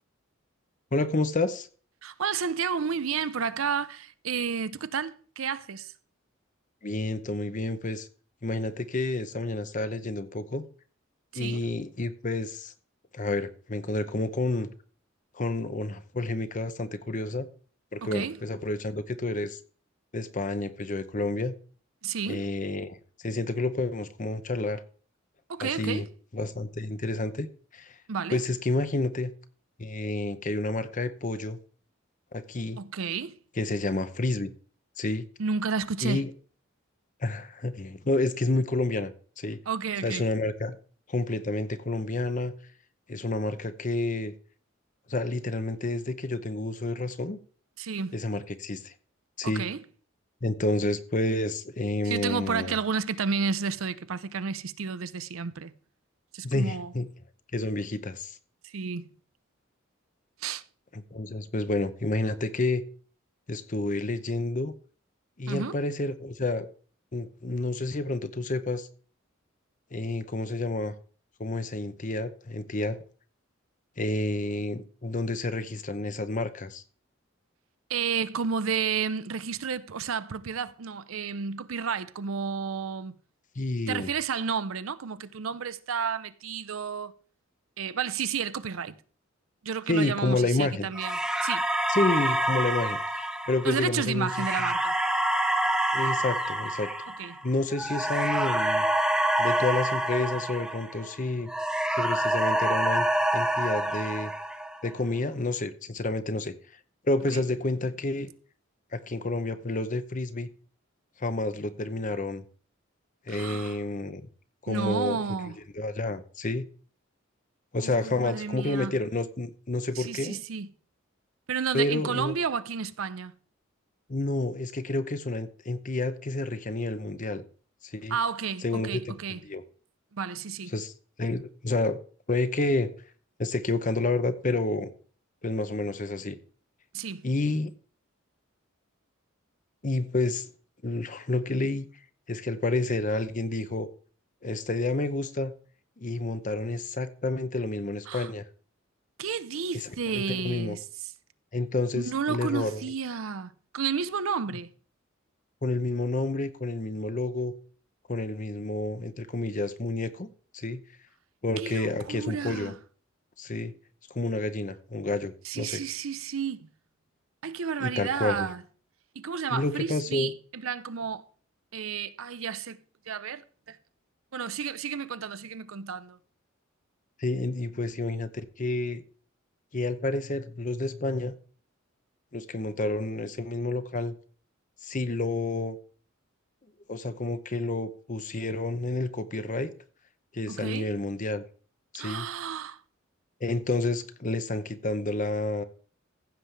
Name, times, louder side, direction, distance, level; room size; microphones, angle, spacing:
voice 1, 0.9-1.7 6.8-8.1 8.4-10.6 11.3-12.7 13.1-14.7 15.3-17.5 17.9-19.6 20.1-21.5 22.3-23.0 23.2-24.8 25.6-26.0 26.3-27.5 27.7-27.9 28.3-29.3 29.8-31.6 32.3-32.8 33.6-34.5 35.0-35.2 36.0-36.3 37.2-39.6 40.0-40.8 41.1-42.5 43.1-44.3 45.1-47.4 48.1-48.9 49.4-49.6 50.4-52.8 56.4-57.1 57.5-58.4 60.9-62.8 63.5-64.7 65.4-66.7 67.1-68.9 69.9-70.9 71.4-73.0 74.0-76.8 83.6-84.1 89.9-90.9 91.9-93.0 93.5-94.3 95.9-96.9 97.4-98.9 99.4-101.5 101.9-103.1 103.3-104.3 104.8-106.5 107.1-108.3 108.9-110.5 111.2-112.4 113.3-114.2 114.6-115.2 115.7-116.7 117.7-120.4 121.7-122.4 124.1-127.4 127.8-128.2 128.6-129.0 129.4-129.6 130.7-130.9 131.2-132.0 132.3-132.9 133.4-134.9 135.4-136.4 137.2-137.7 139.8-140.5 140.8-141.9 142.3-143.9 144.4-145.5 146.0-148.4 150.1-150.8 151.5-152.8 155.6-157.5 158.1-160.8 161.4-162.7 163.4-163.7 164.1-165.8 167.8-168.5 169.5-170.3 177.2-179.0 179.7-181.3 182.3-184.1 184.8-185.8 186.9-189.7 190.3-191.4 191.9-192.3 193.4-195.6, left 2 dB, 40° left, 0.8 m, -29 dB
voice 2, 2.0-5.9 11.3-11.6 18.0-18.4 22.0-22.5 25.5-26.1 28.1-28.4 32.8-33.4 35.4-36.2 39.7-40.2 47.8-48.2 49.4-49.8 52.0-55.7 56.3-56.9 58.6-59.1 60.4-60.6 65.5-65.8 77.9-83.1 83.9-87.1 87.8-89.0 89.6-91.7 93.6-95.0 97.2-97.4 107.3-107.4 113.3-113.8 114.7-115.6 117.8-119.0 119.9-120.7 121.5-123.3 128.1-129.4 130.1-130.7 136.9-137.3 148.1-148.3 149.2-151.1 151.9-154.7 161.6-162.8 165.4-166.7 167.4-168.6 169.2-171.3 171.7-172.8 173.1-173.8 174.3-176.2 190.5-190.9 191.9-192.8, right 6 dB, 85° right, 0.6 m, -31 dB
sound 1, 91.0-101.2 101.5-104.9, right 1 dB, 5° right, 0.8 m, -27 dB
15.0 x 7.5 x 3.3 m
head